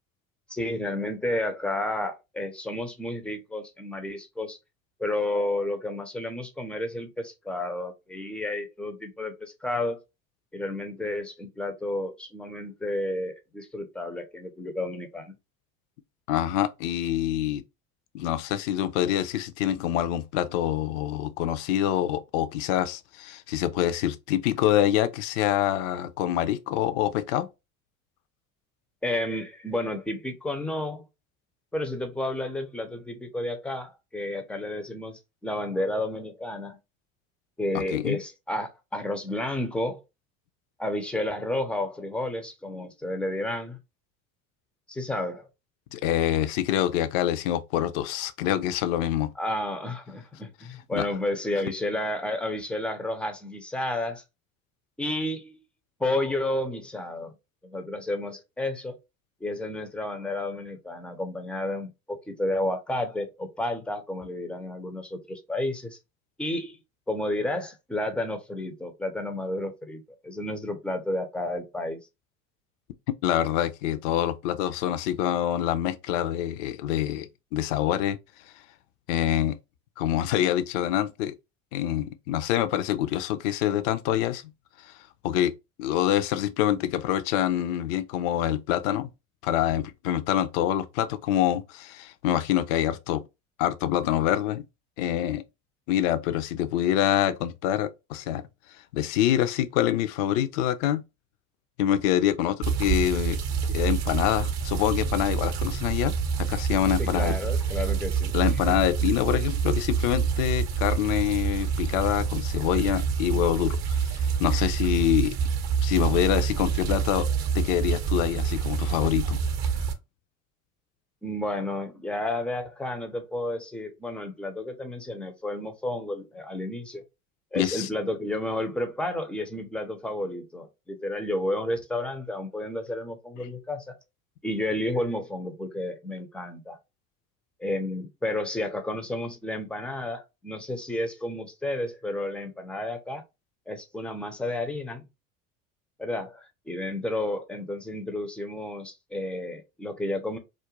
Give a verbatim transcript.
Sí, realmente acá eh, somos muy ricos en mariscos, pero lo que más solemos comer es el pescado. Aquí hay todo tipo de pescados y realmente es un plato sumamente disfrutable aquí en República Dominicana. Ajá, y no sé si tú podrías decir si tienen como algún plato conocido o, o quizás si se puede decir típico de allá que sea con marisco o pescado. Em, bueno, típico no, pero sí te puedo hablar del plato típico de acá, que acá le decimos la bandera dominicana, Ok, que es a- arroz blanco, habichuelas rojas o frijoles, como ustedes le dirán. Sí sabe. eh, sí creo que acá le decimos porotos, creo que eso es lo mismo. Ah, No, bueno, pues sí, habichuela- ha- habichuelas rojas guisadas y pollo guisado. Nosotros hacemos eso y esa es nuestra bandera dominicana, acompañada de un poquito de aguacate o palta, como le dirán en algunos otros países. Y, como dirás, plátano frito, plátano maduro frito. Ese es nuestro plato de acá del país. la verdad es que todos los platos son así con la mezcla de, de, de sabores. Eh, como te había dicho delante, eh, no sé, me parece curioso que se dé tanto allá eso. O que, o debe ser simplemente que aprovechan bien como el plátano para implementarlo en todos los platos, como me imagino que hay harto, harto plátano verde. Eh, mira, pero si te pudiera contar, o sea, decir así cuál es mi favorito de acá, yo me quedaría con otro que es empanada. Supongo que empanadas igual las conocen allá. Acá se llama una Sí, empanada de, claro, claro que sí. la empanada de pino, por ejemplo, que es simplemente carne picada con cebolla y huevo duro. No sé si, si me pudiera decir con qué plato te quedarías tú de ahí, así como tu favorito. Bueno, ya de acá no te puedo decir, bueno, el plato que te mencioné fue el mofongo el- al inicio. Es el Yes. plato que yo mejor preparo y es mi plato favorito. Literal, yo voy a un restaurante, aún pudiendo hacer el mofongo en mi casa, y yo elijo el mofongo porque me encanta. Em, pero sí, acá conocemos la empanada. No sé si es como ustedes, pero la empanada de acá es una masa de harina, ¿verdad? Y dentro, entonces introducimos eh, lo que ya comemos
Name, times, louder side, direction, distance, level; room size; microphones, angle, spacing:
voice 1, 0.5-4.6 5.0-10.0 10.5-15.3 29.0-31.0 31.7-36.8 37.6-40.0 40.8-43.8 44.9-45.5 49.4-54.2 55.0-55.6 56.0-57.3 57.6-59.0 59.4-66.0 66.4-66.8 67.1-72.0 107.0-108.8 121.2-127.0 127.5-133.9 134.4-136.8 137.6-143.2 143.7-145.0 146.0-150.4, left 1 dB, 5° left, 0.4 m, -31 dB
voice 2, 16.3-17.6 18.1-27.5 37.7-38.2 45.9-49.3 50.9-51.1 73.2-78.2 79.1-79.6 80.0-81.3 81.7-84.4 84.8-84.9 85.2-85.5 85.8-89.1 89.4-93.2 93.6-94.6 95.0-95.4 95.9-98.4 98.9-101.0 101.8-103.4 103.7-106.1 106.4-107.4 108.3-115.4 115.8-117.3 117.5-119.4 127.6-127.9, left 11 dB, 65° left, 0.5 m, -26 dB
Trickling from within plumbing, 102.6-119.9, right 6 dB, 40° right, 0.6 m, -27 dB
2.4 x 2.1 x 2.9 m
hypercardioid pair, 75°, 42 cm